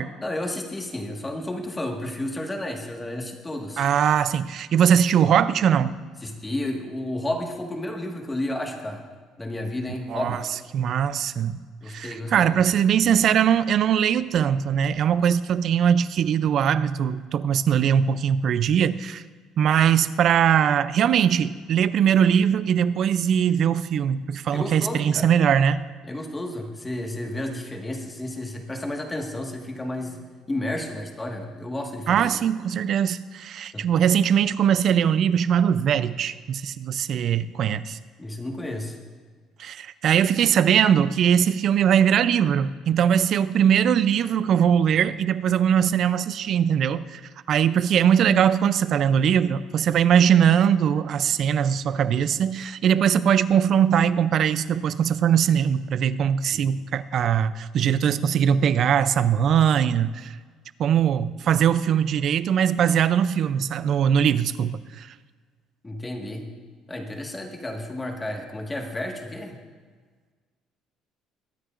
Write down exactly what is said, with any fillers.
Não, eu assisti sim, eu só não sou muito fã, eu prefiro os Senhor dos Anéis, Senhor dos Anéis eu assisti todos. Ah, sim. E você assistiu o Hobbit ou não? Assisti, o Hobbit foi o primeiro livro que eu li, eu acho, cara, da minha vida, hein? Nossa, Hobbit. Que massa. Gostei, gostei. Cara, pra ser bem sincero, eu não, eu não leio tanto, né? É uma coisa que eu tenho adquirido o hábito, tô começando a ler um pouquinho por dia, mas pra realmente ler primeiro o livro e depois ir ver o filme, porque falam é gostoso, que a experiência cara. é melhor, né? É gostoso, você, você vê as diferenças, assim, você, você presta mais atenção, você fica mais imerso na história. Eu gosto de fazer. Ah, sim, com certeza. Tipo, recentemente eu comecei a ler um livro chamado Verity, não sei se você conhece. Isso eu não conheço. Aí eu fiquei sabendo que esse filme vai virar livro, então vai ser o primeiro livro que eu vou ler e depois eu vou no cinema assistir, entendeu? Aí, porque é muito legal que quando você está lendo o livro, você vai imaginando as cenas na sua cabeça e depois você pode confrontar e comparar isso depois quando você for no cinema, para ver como que se o, a, os diretores conseguiram pegar essa manha, de como fazer o filme direito, mas baseado no filme, sabe? No, no livro, desculpa. Entendi. Ah, interessante, cara. Deixa eu marcar. Como é que é? Verity o quê?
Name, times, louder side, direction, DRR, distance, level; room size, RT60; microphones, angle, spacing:
voice 1, 0.2-3.9 6.2-9.1 9.4-10.4 11.8-12.6 24.5-25.3 26.1-30.2 30.5-32.3 33.7-33.9 38.2-39.0 56.5-56.7 65.8-66.5 66.9-69.6, left 1 dB, 15° left, 2 dB, 1.6 m, -32 dB
voice 2, 3.8-6.0 10.1-10.4 10.7-11.6 11.9-19.2 19.6-25.8 32.1-38.0 39.6-47.2 47.5-60.4 60.8-65.1, right 8 dB, 55° right, 15 dB, 0.4 m, -21 dB
22.0 x 9.6 x 2.5 m, 1.5 s
cardioid pair, 105°, 0 cm